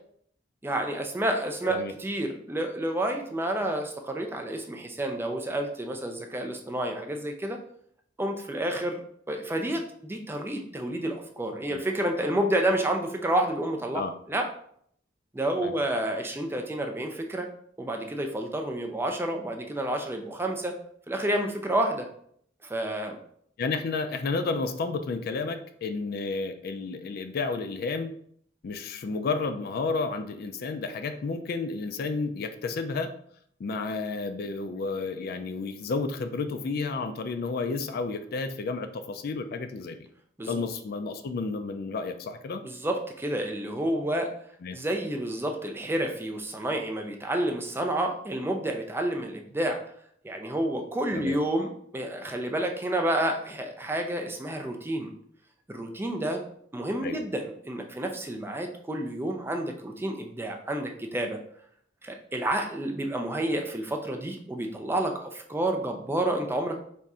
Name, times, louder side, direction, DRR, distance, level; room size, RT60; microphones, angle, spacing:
voice 1, 0.6-7.6 8.2-9.0 9.3-14.5 15.3-17.5 17.8-20.7 21.1-22.1 22.6-23.2 40.4-40.6 42.6-44.3 44.7-49.8 50.2-55.1 55.7-56.4 56.7-61.4 62.0-66.8, right 1 dB, 10° right, 3 dB, 0.4 m, -29 dB
voice 2, 23.6-28.1 28.6-33.1 33.6-40.0 40.5-42.6 44.6-44.8 51.1-51.4 57.0-57.2, left 4 dB, 55° left, 9 dB, 0.4 m, -31 dB
3.5 x 2.5 x 4.2 m, 0.65 s
head